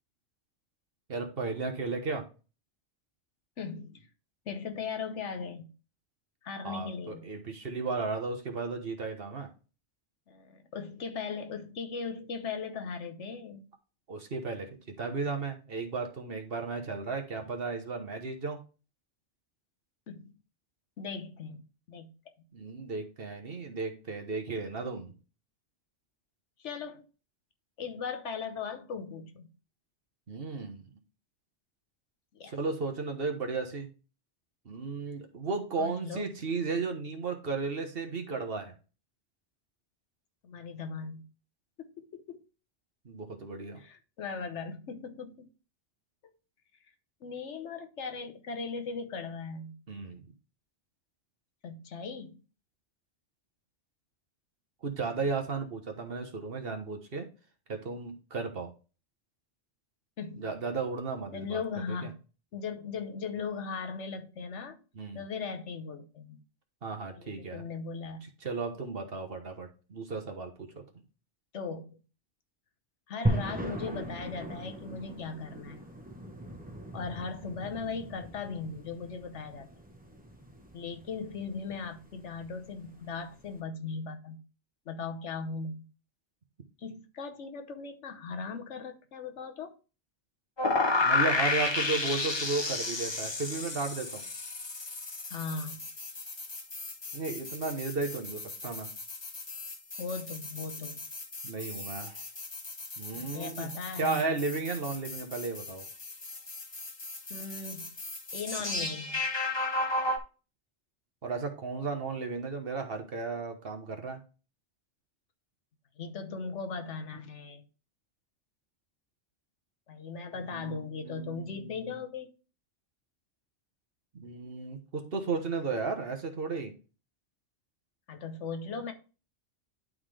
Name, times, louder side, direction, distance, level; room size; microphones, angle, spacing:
voice 1, 1.1-2.2 6.6-9.5 14.1-18.6 22.5-25.1 30.3-30.9 32.4-33.9 34.6-38.7 43.0-43.8 49.9-50.2 54.8-57.3 57.7-58.7 60.4-61.6 62.0-62.1 64.9-65.2 66.8-67.6 68.4-70.8 91.0-94.2 97.1-98.9 101.4-102.2 103.0-103.7 104.0-105.9 111.2-114.2 120.3-121.9 124.1-126.7, right 4 dB, 55° right, 1.4 m, -34 dB
voice 2, 3.6-4.1 4.4-5.7 6.4-7.2 10.3-13.6 20.1-20.3 21.0-22.1 26.6-27.0 27.8-29.5 32.3-32.6 35.8-36.3 40.4-41.3 41.8-42.4 43.8-45.5 46.2-46.3 47.2-49.8 51.6-52.4 55.1-55.2 60.2-60.5 61.3-62.1 62.5-64.8 65.1-66.4 67.0-68.2 68.7-68.8 71.5-72.0 73.1-75.8 76.9-79.7 80.7-84.4 84.9-85.9 86.8-89.8 95.3-95.9 100.0-101.0 103.1-104.4 107.3-107.9 108.3-109.2 116.0-117.6 119.9-122.3 128.1-128.9, left 5 dB, 80° left, 1.3 m, -38 dB
sound 1, 73.3-83.5, right 1 dB, 10° right, 1.0 m, -39 dB
sound 2, 90.6-110.2, left 3 dB, 25° left, 0.8 m, -34 dB
11.0 x 3.8 x 3.3 m
omnidirectional pair, 1.2 m